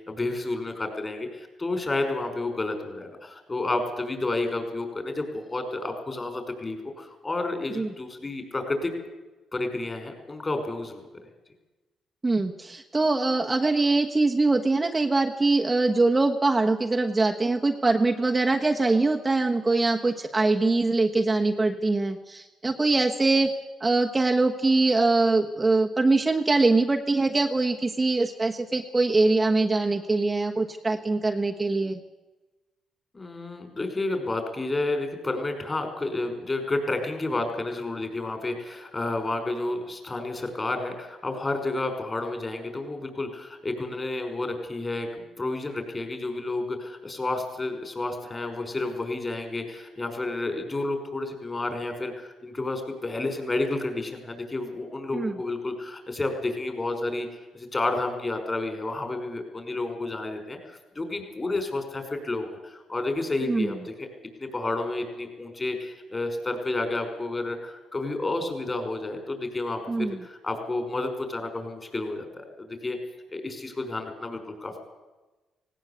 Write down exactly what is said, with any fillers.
बेफ़िज़ूल में खाते रहेंगे, तो शायद वहाँ पे वो गलत हो जाएगा। तो आप तभी दवाई का उपयोग करें जब बहुत आपको ज़्यादा तकलीफ़ हो और ये जो जी। दूसरी प्राकृतिक प्रक्रियाएँ हैं, उनका उपयोग ज़रूर करें। जी। हुँ। तो अ, अगर ये चीज़ भी होती है ना कई बार कि अ, जो लोग पहाड़ों की तरफ जाते हैं, कोई परमिट वगैरह क्या चाहिए होता है उनको या कुछ आईडीज़ लेके जानी पड़ती हैं? या कोई ऐसे अ, कह लो कि अ अ, परमिशन क्या लेनी पड़ती है क्या कोई किसी स्पेसिफ़िक कोई एरिया में जाने के लिए या कुछ ट्रैकिंग करने के लिए? उम, देखिए अगर बात की जाए देखिए परमिट हाँ, क ज अगर ट्रैकिंग की बात करें ज़रूर देखिए वहाँ पे अ, वहाँ के जो स्थानीय सरकार है, अब हर जगह पहाड़ों में जाएँगे तो वो बिल्कुल एक उन्होंने वो रखी है, एक प्रोविज़न रखी है कि जो भी लोग स्वास्थ्य स्वस्थ हैं, वो सिर्फ़ वही जाएँगे या फिर जो लोग थोड़े-से बीमार हैं या फिर जिनके पास कोई पहले से मेडिकल कंडीशन है, देखिए वो उन लोगों हुँ। को बिल्कुल ऐसे आप देखेंगे बहुत सारी जैसे चार धाम की यात्रा भी है, वहाँ पे भी उन्हीं लोगों को जाने देते हैं, जो कि पूरे स्वस्थ हैं, फिट लोग हैं। और देखिए सही भी है, अब हुँ। देखें इतने पहाड़ों में इतनी ऊँचे अ, स्तर पे जाके आपको अगर कभी असुविधा हो जाए, तो देखिए वहाँ पे फिर हुँ। आपको मदद पहुँचाना काफ़ी मुश्किल हो जाता है। तो देखिए, इस चीज़ को ध्यान रखना बिल्कुल काफ़ी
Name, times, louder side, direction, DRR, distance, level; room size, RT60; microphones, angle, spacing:
voice 1, 0.0-8.9 9.5-11.1 33.1-57.3 57.5-64.1 64.4-73.0 73.3-74.8, left 2 dB, 25° left, 6 dB, 5.3 m, -30 dB
voice 2, 12.2-23.5 23.8-32.0 55.1-55.4 63.4-63.7 69.9-70.2, right 3 dB, 20° right, 3 dB, 1.3 m, -23 dB
18.5 x 17.5 x 8.2 m, 1.1 s
cardioid pair, 90°, 0 cm